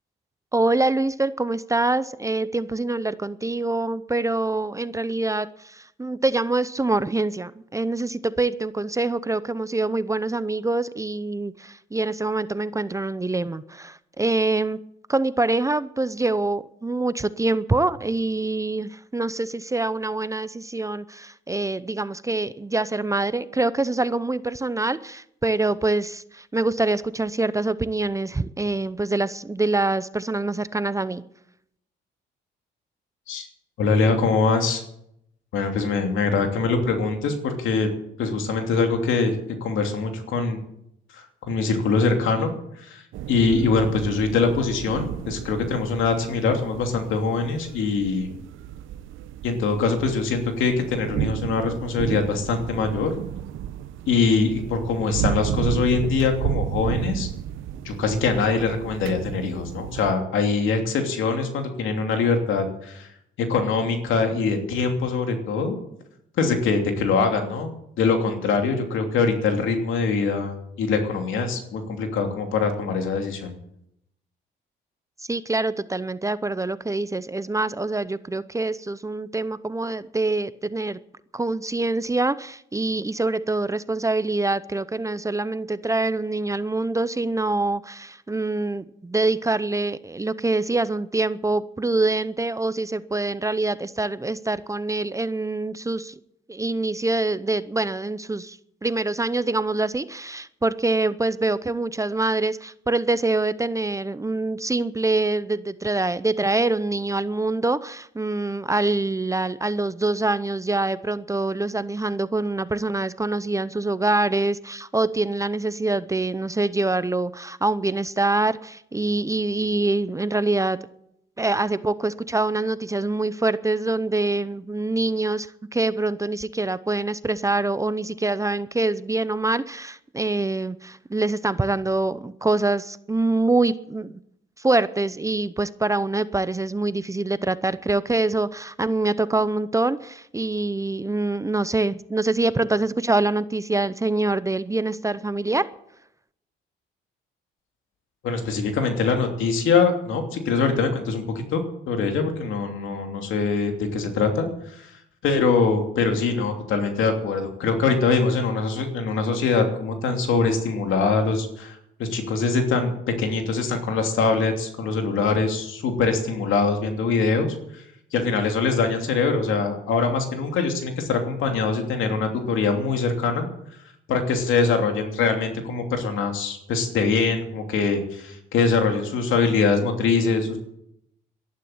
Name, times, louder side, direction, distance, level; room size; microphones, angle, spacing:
voice 1, 0.5-14.8 15.1-31.2 75.3-81.0 81.3-96.1 96.5-120.8 121.4-134.1 134.6-145.7, right 2 dB, 15° right, 0.7 m, -25 dB
voice 2, 33.8-34.8 35.5-37.9 38.2-39.3 39.6-40.6 41.1-48.3 49.4-53.1 54.1-57.3 57.8-63.1 63.4-65.8 66.4-67.7 68.0-73.5 148.2-155.0 155.2-167.8 168.1-173.5 174.1-180.6, left 4 dB, 80° left, 3.0 m, -23 dB
sound 1, 43.1-60.1, right 11 dB, 80° right, 0.9 m, -32 dB
12.5 x 11.5 x 8.8 m
cardioid pair, 90°, 20 cm